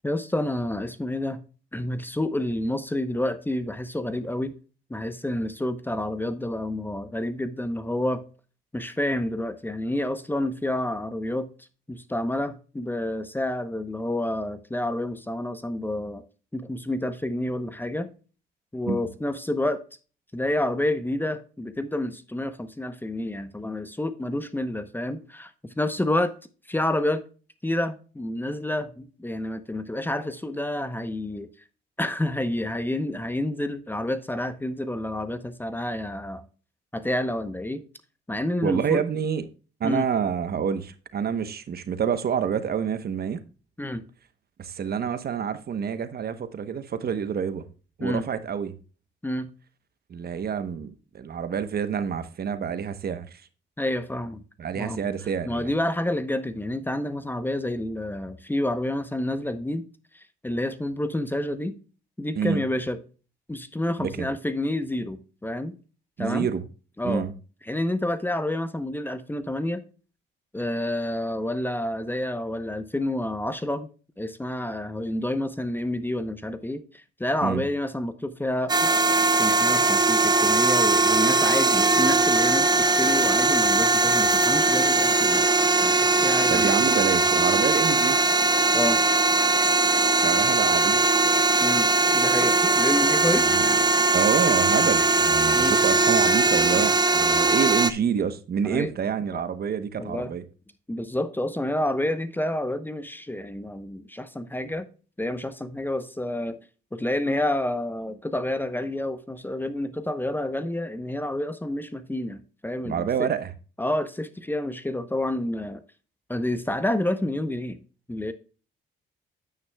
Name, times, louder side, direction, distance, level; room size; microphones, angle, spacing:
voice 1, 0.0-1.4 1.7-4.5 4.9-8.2 8.7-11.5 11.9-16.2 16.5-18.1 18.7-19.8 20.3-26.3 26.7-27.2 27.6-31.5 32.0-36.4 36.9-37.8 38.3-39.0 39.8-40.1 43.8-44.0 48.0-48.2 49.2-49.5 53.8-54.4 54.7-55.0 55.4-59.9 60.1-61.8 62.2-63.0 63.5-65.8 66.2-66.5 67.0-67.2 67.7-69.8 70.5-73.9 74.2-78.7 79.4-85.5 85.8-86.7 88.7-89.0 91.6-93.5 95.5-95.8 96.7-96.9 98.6-98.9 99.3-99.4 100.0-100.3 100.9-104.9 105.2-106.6 106.9-113.3 113.8-115.8 116.3-117.8 118.1-118.3, left 1 dB, 10° left, 0.8 m, -29 dB
voice 2, 38.6-39.5 39.8-43.4 44.6-47.6 48.0-48.8 50.1-53.4 54.6-55.7 62.4-62.6 64.0-64.3 66.2-66.6 67.0-67.3 77.4-77.6 86.5-88.2 90.1-91.0 93.2-93.8 94.1-100.4 112.8-113.5, right 7 dB, 50° right, 1.0 m, -27 dB
sound 1, 78.7-97.9, right 3 dB, 20° right, 0.6 m, -20 dB
9.4 x 9.3 x 2.3 m
cardioid pair, 90°, 20 cm